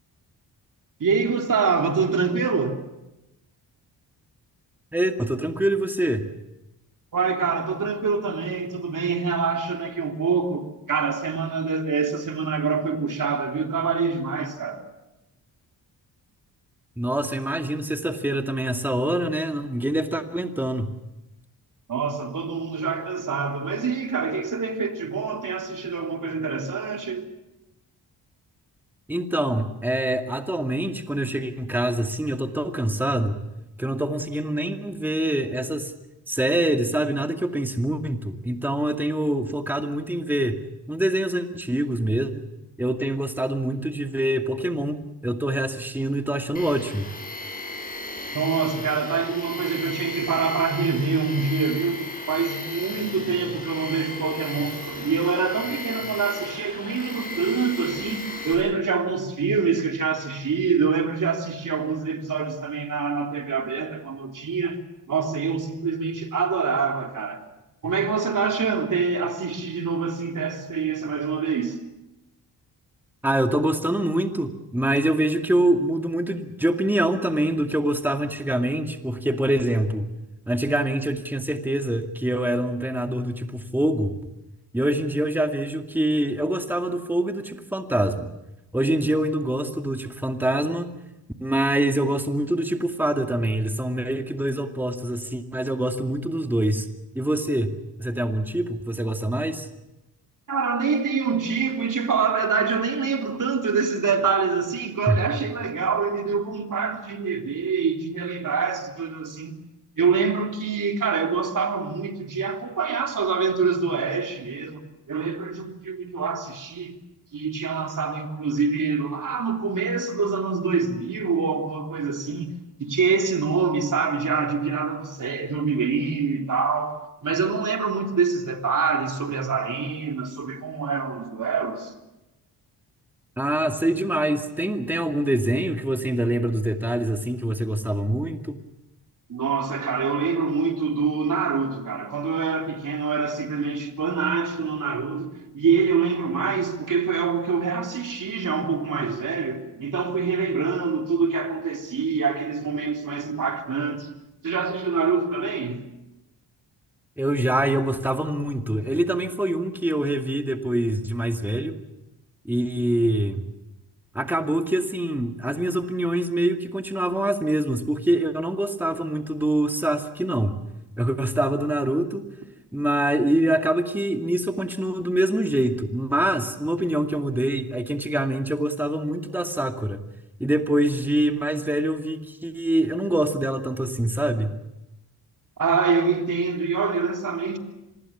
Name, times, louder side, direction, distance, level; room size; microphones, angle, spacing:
voice 1, 1.0-2.8 7.1-14.8 21.9-27.3 48.3-64.8 65.1-67.4 67.8-71.8 100.5-109.6 110.0-114.8 115.1-117.0 117.3-122.5 122.8-131.9 139.3-154.1 154.4-155.8 185.6-187.6, right 5 dB, 50° right, 3.4 m, -25 dB
voice 2, 4.9-6.3 17.0-20.9 29.1-33.4 33.8-35.9 36.3-40.6 40.9-42.5 42.8-47.1 73.2-80.1 80.5-84.1 84.7-88.3 88.7-90.9 91.4-96.9 97.1-99.7 105.1-105.2 133.4-138.6 157.2-161.8 162.4-163.4 164.1-170.6 171.0-172.3 172.7-180.0 180.4-184.6, right 1 dB, 5° right, 2.3 m, -25 dB
Tools, 46.5-58.5, left 2 dB, 20° left, 7.4 m, -36 dB
26.0 x 20.5 x 7.4 m
cardioid pair, 80°, 40 cm